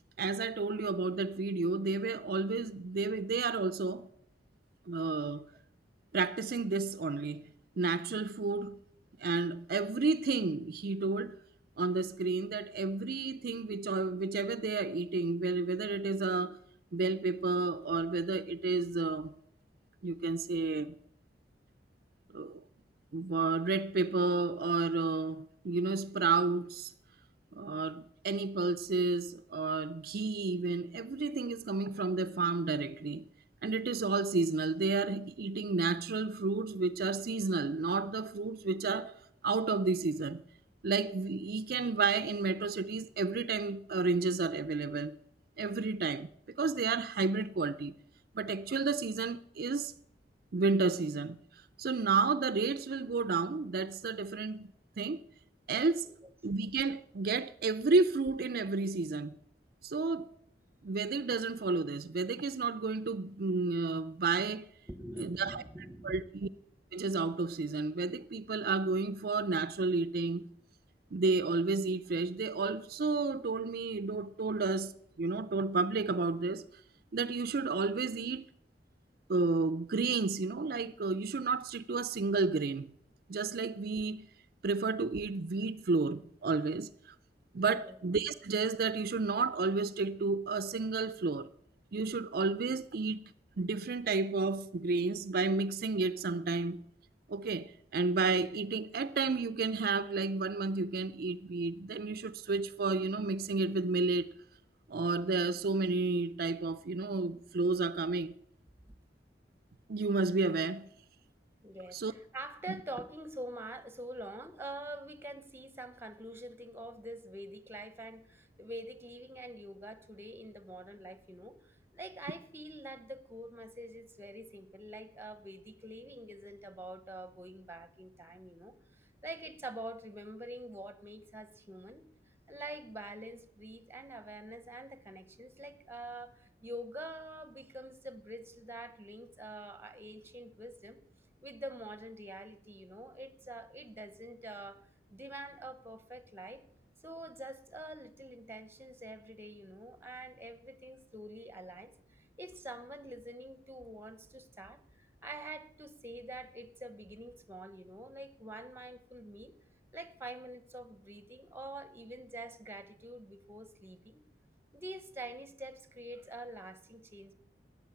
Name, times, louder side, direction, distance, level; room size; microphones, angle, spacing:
voice 1, 0.2-4.1 4.9-5.5 6.1-7.5 7.8-8.8 9.2-11.3 11.8-16.6 16.9-19.3 20.0-21.0 22.3-22.6 23.1-26.9 27.5-33.3 33.6-39.1 39.4-40.4 40.8-45.2 45.6-46.3 46.6-47.9 48.3-49.9 50.5-51.4 51.8-54.7 55.0-55.2 55.7-56.1 56.4-59.4 59.8-60.3 60.8-64.7 65.2-65.6 66.0-66.5 66.9-70.5 71.1-76.7 77.1-78.5 79.3-82.9 83.3-84.3 84.6-87.1 87.5-91.5 91.9-93.3 93.6-96.8 97.3-104.3 104.9-108.4 109.9-110.9 111.9-112.1 112.7-112.8, right 4 dB, 55° right, 0.5 m, -31 dB
voice 2, 64.9-66.2 87.8-88.0 111.6-132.1 132.5-141.0 141.4-146.6 147.0-159.5 159.9-164.2 164.7-167.3, right 1 dB, 15° right, 1.0 m, -46 dB
14.0 x 9.1 x 8.7 m
head